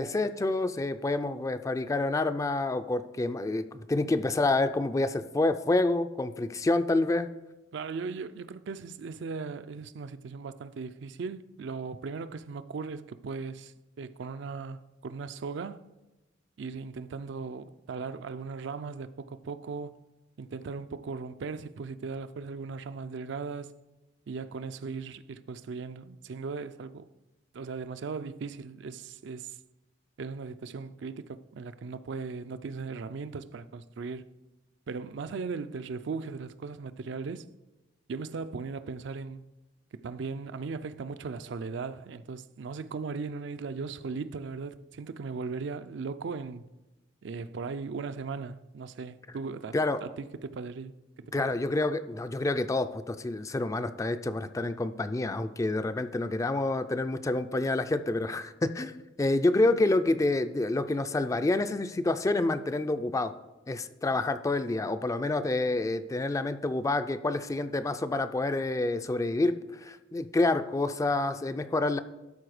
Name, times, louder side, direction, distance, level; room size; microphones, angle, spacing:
voice 1, 0.0-7.3 49.7-50.0 51.3-63.3 63.7-72.0, left 2 dB, 15° left, 0.3 m, -28 dB
voice 2, 7.7-13.7 14.0-15.8 16.6-19.9 20.4-23.7 24.3-27.1 27.5-29.6 30.2-34.3 34.9-37.5 38.1-39.4 39.9-46.6 47.2-50.9 51.3-51.5, right 4 dB, 65° right, 0.4 m, -38 dB
12.5 x 4.3 x 4.9 m
head